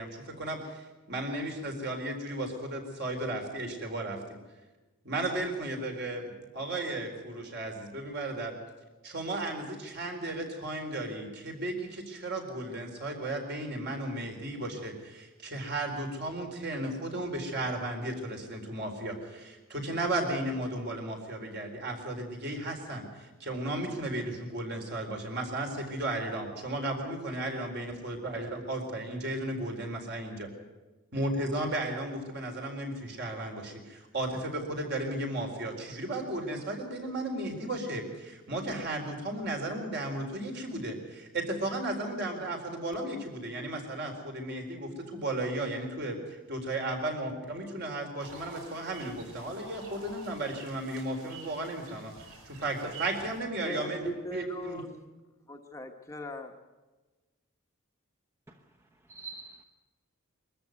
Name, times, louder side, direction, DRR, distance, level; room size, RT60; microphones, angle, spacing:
voice 1, 0.0-4.2 5.0-8.5 9.0-30.5 31.1-46.1 46.5-52.1 52.4-54.8, right 1 dB, 50° right, 3 dB, 4.3 m, -34 dB
Buffles-Grognement+amb oiseaux, 48.2-53.4, right 3 dB, 90° right, 5.4 m, -49 dB
voice 2, 53.6-54.9 55.5-56.5, left 1 dB, 15° left, 3 dB, 1.1 m, -39 dB
voice 3, 58.5-59.6, right 4 dB, 10° right, 1 dB, 1.1 m, -47 dB
23.0 x 14.0 x 9.4 m, 1.2 s
head